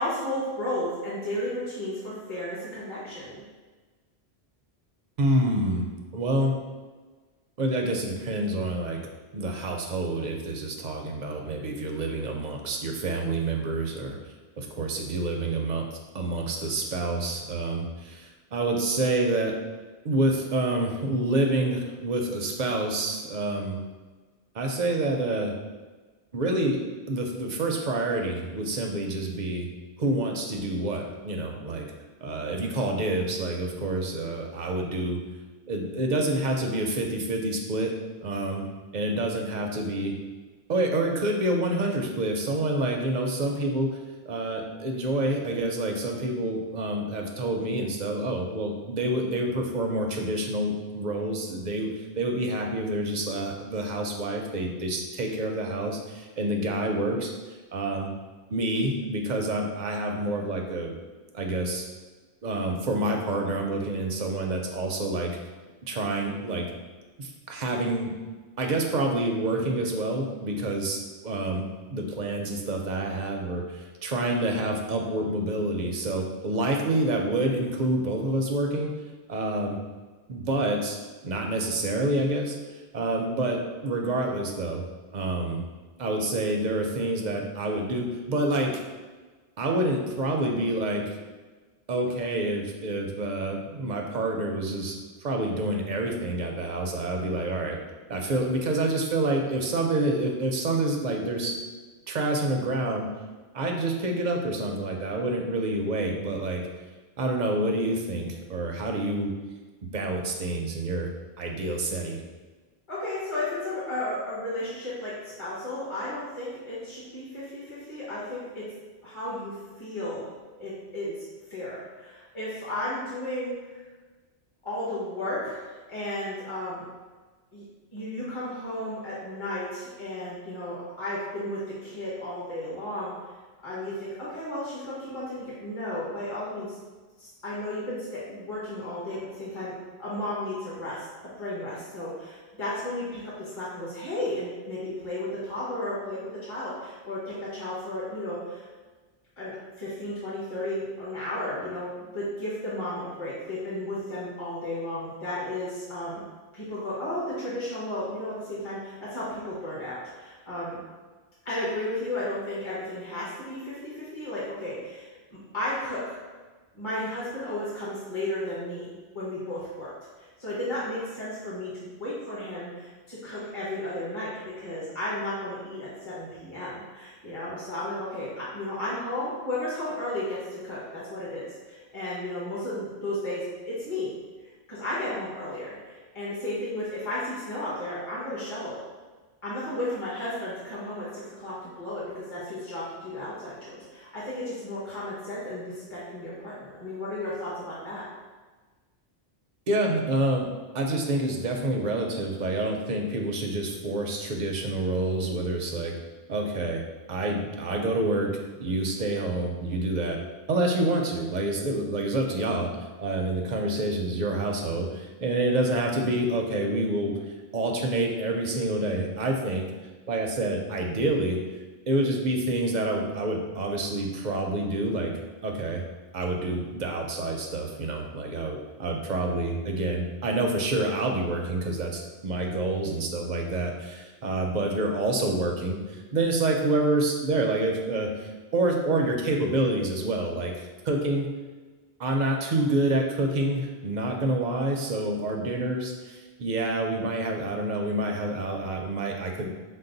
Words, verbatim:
household roles and daily routines for fairness and connection. Hmm. Well, well, I guess it depends on like the household. If this is talking about maybe if you're living amongst your family members, or of course if you're living amongst amongst the spouse. Um, I would say that with um, living with a spouse, um, I say that uh, really the the first priority would simply just be who wants to do what. You know, like uh, if you call dibs, like of course uh, I would do. It, it doesn't have to be a fifty-fifty split, um, and it doesn't have to be. Oh, wait, or it could be a one hundred split. If someone like you know, some people uh, enjoy. I guess like some people um, have told me and stuff. Oh, well, they would they would prefer more traditional roles. They they would be happy if they're just uh, the housewife. They they just take care of the house, and the guy works. Um, me, because I'm I have more of like a I guess um, for my partner, I'm looking in someone that's also like trying like having I guess probably working as well because um, the plans and stuff that I have are trying to have upward mobility. So likely that would include both of us working, um, but not necessarily, I guess. Um, but regardless, though, um, I would say there are things that I would do, but like I wouldn't probably be like okay if if uh, my partner was just probably doing everything at the house. I'd be like, all right. I feel because I just feel like if something if, if something's like there's trash on the ground, I'd just pick it up or something like that. I wouldn't really wait, but like I don't know. What do you think, or how do you balance things in your ideal setting? Okay, so if it's a, a, a relationship like spousal, I don't think it should be fifty-fifty. I think it's how you feel it is fair. If I'm doing all the work and um y- you you come home at night and you know I've been with the kid all day long and you think okay well she's gonna keep on taking care no by all means s- I know you've been sta working all day but at the same time a mom needs a rest a brain rest so that's when you pick up the slack and goes hey and maybe play with the toddler or play with the child or take that child for you know an fifteen, twenty, thirty, an hour, you know, but give the mom a break. They've been with them all day long. That is, um, people go, oh, the traditional role, you know, at the same time, that's how people burn out. Um, I agree with you. I don't think everything has to be fifty-fifty. Like, okay, m- I cook. My husband always comes later than me when we both worked. So it did not make sense for me to wait for him to cook every other night because I'm not going to eat at seven p m. You know, so I'm like, okay, I, you know, I'm home. Whoever's home early gets to cook. That's what it is. And you know, most of those days it's me because I get home earlier. And same thing with if I see snow out there, I'm gonna shovel it. I'm not gonna wait for my husband to come home at six o'clock to blow it because that's his job to do the outside chores. I think it's just more common sense and respecting your partner. I mean, what are your thoughts about that? Yeah, um, I just think it's definitely relative. Like, I don't think people should just force traditional roles, whether it's like, okay, I I go to work, you stay home, you do that, unless you want to. Like, it's like it's up to y'all. Uh, and the conversation is your household, and it doesn't have to be okay. We will alternate every single day. I think, like I said, ideally, it would just be things that I, I would obviously probably do. Like, okay, I would do the outside stuff, you know, like I would, I would probably, again, I know for sure I'll be working because that's my goals and stuff like that. Uh, but if you're also working, then it's like whoever's there, like if, uh, or, or your capabilities as well, like cooking. I'm not too good at cooking, not gonna lie. So our dinners, yeah, we might have, I don't know, we might have, I, I might, I could.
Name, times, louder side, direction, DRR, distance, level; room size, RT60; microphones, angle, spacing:
voice 1, 0.0-3.4 112.9-118.6 119.0-120.2 120.6-121.2 121.5-123.8 124.6-126.8 127.5-127.6 127.9-133.1 133.6-136.8 137.2-139.7 140.0-141.0 141.4-148.6 149.4-156.2 156.5-160.8 161.4-166.2 166.7-169.9 170.2-174.3 174.6-184.1 184.4-188.8 189.4-198.0, left 1 dB, 30° left, -9 dB, 1.1 m, -34 dB
voice 2, 5.2-5.9 6.1-6.6 7.6-9.0 9.3-14.2 14.6-15.8 16.1-19.6 20.0-23.8 24.5-25.5 26.3-26.8 27.1-29.7 30.0-31.8 32.2-35.2 35.7-37.9 38.2-38.6 38.9-40.1 40.7-44.0 44.3-57.3 57.7-58.1 58.5-60.9 61.3-61.9 62.4-65.3 65.9-66.7 67.2-68.1 68.6-71.6 71.9-78.9 79.3-79.8 80.3-81.0 81.2-82.6 82.9-84.8 85.1-85.6 86.0-88.8 89.6-91.0 91.9-95.0 95.2-97.8 98.1-101.6 102.1-103.1 103.5-106.6 107.2-109.3 109.9-111.1 111.4-112.2 199.7-200.5 200.7-205.9 206.3-206.8 207.1-208.3 208.6-210.2 210.5-212.7 213.0-217.2 217.5-219.6 220.1-221.4 221.9-225.1 225.4-225.8 226.1-241.3 242.0-249.5, right 2 dB, 50° right, 2 dB, 0.6 m, -27 dB
5.5 x 2.1 x 3.8 m, 1.3 s
omnidirectional pair, 1.1 m